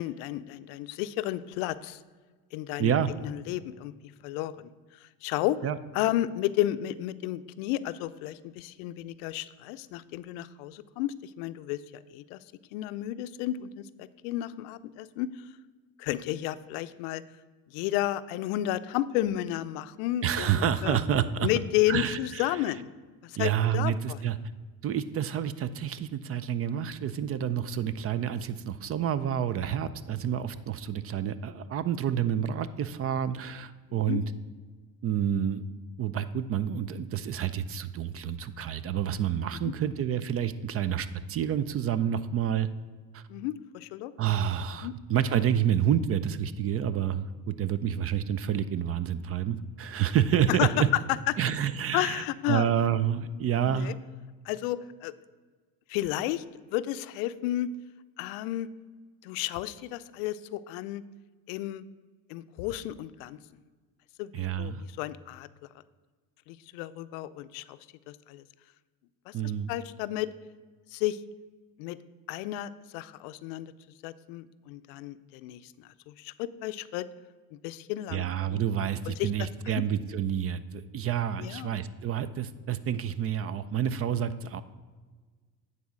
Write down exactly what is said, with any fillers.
dein dein deinen sicheren Platz in deinem Ja, eigenen Leben irgendwie verloren. Schau, ja, ähm, mit dem mit mit dem Knie, also vielleicht ein bisschen weniger Stress, nachdem du nach Hause kommst. Ich meine, du willst ja eh, dass die Kinder müde sind und ins Bett gehen nach dem Abendessen. Könnt ihr ja vielleicht mal jeder hundert Hampelmänner machen und, äh, mit denen zusammen. Was hältst du Ja, ne, das davon? ja du, ich das habe ich tatsächlich 'ne Zeit lang gemacht. Wir sind ja dann noch so 'ne kleine als jetzt noch Sommer war oder Herbst, da sind wir oft noch so 'ne kleine, äh, Abendrunde mit'm Rad gefahren Mhm. und, hm, wobei gut, man und das ist halt jetzt zu dunkel und zu kalt. Aber was man machen könnte, wäre vielleicht 'n kleiner Spaziergang zusammen noch mal. Mhm. Frische Luft. Ah, Mhm. manchmal denke ich mir, 'n Hund wäre das Richtige, aber gut, der wird mich wahrscheinlich dann völlig in Wahnsinn treiben. Ähm, Okay. ja, Also, äh, vielleicht wird es helfen, ähm, du schaust dir das alles so an im im Großen und Ganzen. Weißt du, wie so wie ja, so ein Adler fliegst du darüber und schaust dir das alles. Was ist falsch mhm. damit, sich mit einer Sache auseinanderzusetzen und dann der nächsten? Also, Schritt bei Schritt, ein bisschen Ja, aber langsam du weißt, und ich bin sich das echt sehr einüben. ambitioniert. Ja, ich Ja. weiß. Du ha das das denke ich mir ja auch. Meine Frau sagt's auch.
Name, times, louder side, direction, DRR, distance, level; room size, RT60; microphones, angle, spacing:
voice 1, 0.0-2.0 2.5-2.9 3.2-3.9 4.2-4.7 5.2-5.6 5.9-12.4 12.7-15.3 16.0-17.2 17.7-21.0 21.4-22.9 23.2-24.2 33.9-34.2 39.6-39.7 43.3-44.1 44.8-44.9 50.5-50.7 51.9-52.7 53.7-53.9 54.5-55.1 55.9-56.4 56.7-57.7 58.2-58.7 59.2-61.0 61.5-61.8 62.3-63.4 64.2-65.5 66.5-67.8 68.1-68.4 69.3-69.4 69.7-70.3 70.9-71.2 71.8-72.0 72.3-73.7 74.0-77.1 77.6-78.6 79.1-79.8 81.4-81.8, left 14 dB, 85° left, 14 dB, 0.5 m, -32 dB
voice 2, 2.8-3.1 5.6-5.8 20.2-21.5 21.9-22.5 23.4-24.4 24.8-34.2 35.0-35.6 36.0-42.7 43.1-43.2 44.2-50.9 51.4-53.9 64.3-64.8 69.3-69.7 78.1-84.6, right 9 dB, 35° right, 15 dB, 0.4 m, -29 dB
9.5 x 4.1 x 6.1 m, 1.4 s
supercardioid pair, 100°, 40 cm